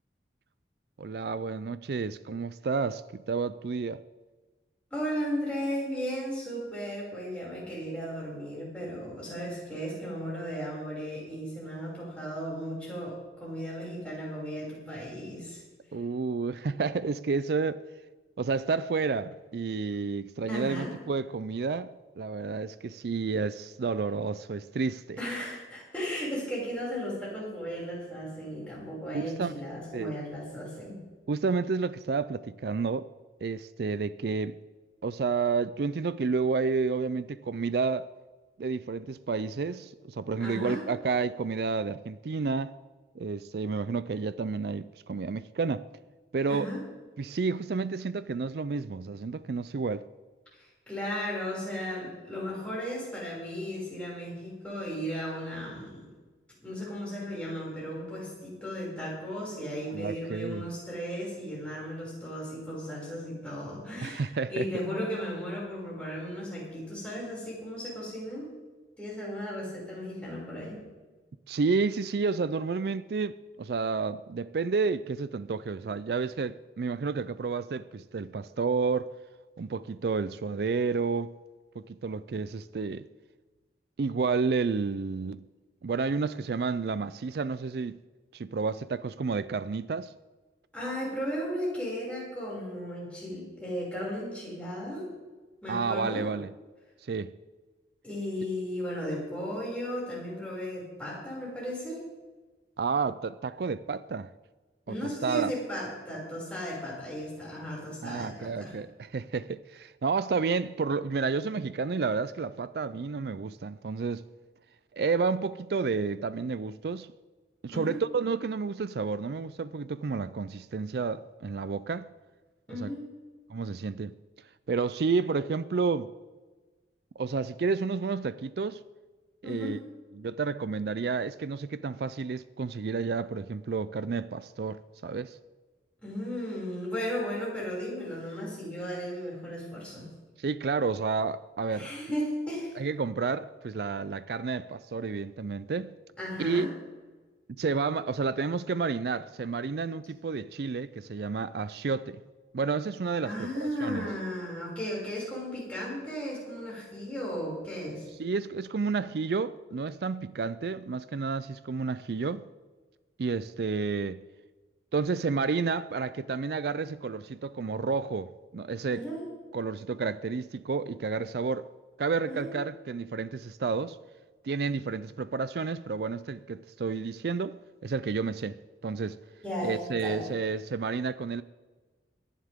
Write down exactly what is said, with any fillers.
Hola, buenas noches, ¿cómo estás? ¿Qué tal va tu día? Hola Andrés, bien, súper. Pues ya me quería ir a dormir, pero ¿sabes qué? Es que me muero de hambre y se me han antojado mucho comida mexicana, comida de tu país. Uh, es que eso, o sea, estar fuera y extrañar algún Ajá. tipo de comida, la verdad es que sí, es doloroso, es triste. Es que aquí no hacen los tacos como ellas las hacen y tampoco hay enchiladas como Justamente, ellas las hacen. justamente es lo que estaba platicando, este, de que, o sea, yo entiendo que luego hay obviamente comida de diferentes países, o sea, por ejemplo, igual Ajá. acá hay comida de Argentina, este, y me imagino que allá también hay pues, comida mexicana, Ajá. pero pues, sí, justamente siento que no es lo mismo, o sea, siento que no es igual. Claro, o sea, lo mejor es para mí es ir a México e ir a una, mm, no sé cómo se lo llaman, pero un puestito de tacos y ahí Ah, ok. pedirme unos tres y llenármelos todo así con salsas y todo. Y te juro que me muero por prepararme unos aquí. ¿Tú sabes así cómo se cocinan? ¿Tienes alguna receta mexicana por ahí? Sí, sí, sí, o sea, normalmente, o sea, depende de qué se te antoje, o sea, ya ves que, me imagino que acá probaste, pues, el pastor, un poquito el suadero, un poquito lo que es, este, igual el, bueno, hay unas que se llaman la maciza, no sé si, si probaste tacos como de carnitas. Ay, probé una que era como enchil- eh, carne enchilada, me Ah, vale, acuerdo. vale, sí. Y bueno, de pollo, también probé de pata, me parece. Ah, ta- taco de pata o No sé si es tostada. de pata, tostada de pata, ahí está, ajá, tostada Ah, de ok, ok. pata. No, está bien. Por, lo- mira, yo soy mexicano y la verdad es que la pata a mí no me gusta. Entonces, eh, va un poquito de también de gustos. Sobre Ujú, todo no que no me gusta el sabor, no me gusta un poquito como la consistencia en la boca. O sea, ujú. cómo se siente. Pero sí, por ejemplo, o sea, si quieres unos buenos taquitos, eh, Ujú. yo te recomendaría, es que no sé qué tan fácil es conseguir allá, por ejemplo, carne de pastor, ¿sabes? Mm, bueno, bueno, pero dímelo nomás y yo haré mi mejor esfuerzo. Sí, claro, o sea, a ver, hay que comprar pues la, la carne de pastor, evidentemente, Ajá, y se va, a ma- o sea, la tenemos que marinar. Se marina en un tipo de chile que se llama achiote. Bueno, esa es una de las preparaciones. ah, ok, ok, ¿es como un picante? ¿Es como un ají o qué es? Sí, es, es como un ajillo, no es tan picante, más que nada sí es como un ajillo. Y este, entonces se marina para que también agarre ese colorcito como rojo, ¿no? Ese Ujú, colorcito característico y que agarre sabor. Cabe ujú, recalcar que en diferentes estados tienen diferentes preparaciones, pero bueno, este que te estoy diciendo es el que yo me sé. Entonces, eh, ya, se, dale. se, se marina con el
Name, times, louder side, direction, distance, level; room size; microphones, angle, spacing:
voice 1, 1.0-4.0 15.9-17.8 18.4-25.2 29.1-29.5 29.9-30.2 31.3-33.1 33.4-34.6 35.0-38.1 38.6-42.7 43.2-45.9 46.3-46.7 47.2-50.1 59.9-60.7 64.0-64.7 71.5-79.1 79.6-81.3 81.8-83.0 84.0-85.4 85.8-88.0 88.3-90.1 95.7-96.5 97.0-97.3 102.8-104.3 104.9-105.0 105.2-105.5 108.0-114.2 114.9-117.1 117.6-122.1 122.8-122.9 123.5-124.1 124.7-126.1 127.2-128.8 129.4-129.8 130.1-135.4 140.4-141.9 142.8-145.9 146.4-146.7 147.6-152.2 152.5-154.1 158.2-162.4 163.2-164.2 164.9-169.0 169.5-171.7 172.0-174.0 174.4-177.6 177.8-178.6 178.8-179.2 179.6-181.4, right 4 dB, 60° right, 0.4 m, -30 dB
voice 2, 4.9-15.6 20.5-20.9 25.2-31.0 40.4-40.8 46.5-46.8 50.6-56.1 56.6-68.5 69.0-70.8 90.7-95.1 95.6-96.3 98.0-102.0 104.9-108.7 117.7-118.0 122.7-123.0 129.4-129.8 136.0-140.1 141.7-142.8 146.2-146.7 153.2-158.0 168.9-169.2 172.2-172.5 179.4-180.3, equal, 5° left, 6.1 m, -35 dB
24.0 x 11.0 x 3.6 m
head